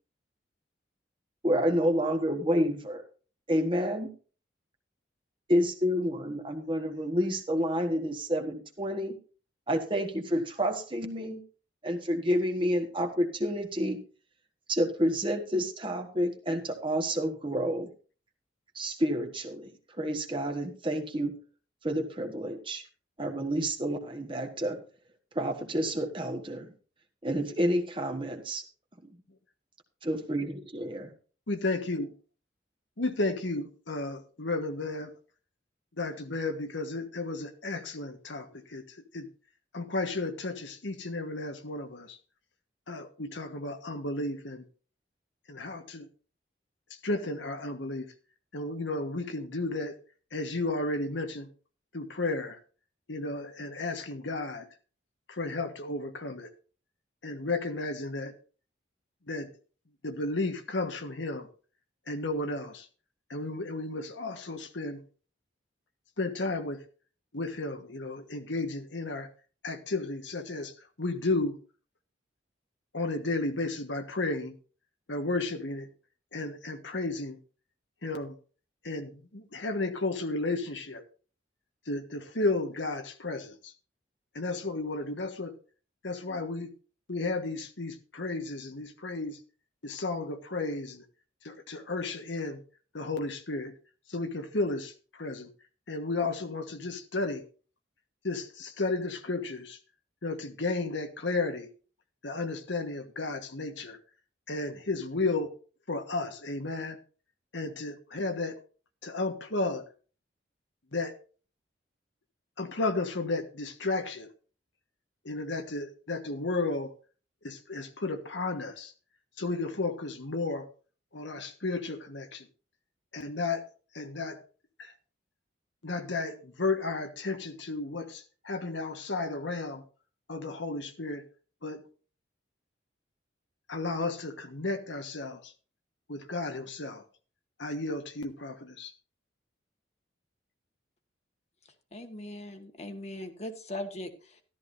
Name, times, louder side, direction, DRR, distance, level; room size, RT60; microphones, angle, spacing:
voice 1, 1.4-3.0 3.5-4.1 5.5-9.2 9.7-11.4 11.8-14.0 14.7-17.9 18.7-19.7 20.0-21.3 21.8-22.8 23.2-24.8 25.3-26.7 27.2-28.6 30.0-31.1, equal, 25° right, 4 dB, 1.4 m, -29 dB
voice 2, 31.5-32.1 33.0-35.1 36.0-39.3 39.7-42.2 42.9-44.6 45.5-46.1 47.0-48.1 48.5-50.0 50.3-51.5 51.9-52.6 53.1-54.7 55.3-56.5 57.2-58.3 59.3-59.5 60.0-61.5 62.1-62.9 63.3-65.0 66.2-66.8 67.3-69.3 69.6-70.7 71.0-71.6 72.9-74.6 75.1-75.9 76.3-77.4 78.0-78.4 78.8-81.0 81.9-83.7 84.3-85.5 86.0-86.7 87.1-89.4 89.8-91.0 91.4-92.6 92.9-93.7 94.1-95.5 95.9-97.4 98.2-99.8 100.2-101.7 102.2-104.0 104.5-105.5 105.9-107.0 107.5-108.6 109.0-109.8 110.9-111.2 112.6-114.3 115.2-116.9 117.4-118.9 119.4-120.7 121.1-122.5 123.1-123.6 123.9-124.4 124.8-124.9 125.8-129.8 130.3-131.2 131.6-131.8 133.7-135.5 136.1-137.0 137.6-138.9, left 2 dB, 75° left, 6 dB, 1.4 m, -33 dB
voice 3, 141.9-144.4, left 1 dB, 35° left, 6 dB, 1.6 m, -40 dB
13.5 x 13.0 x 2.7 m, 0.38 s
head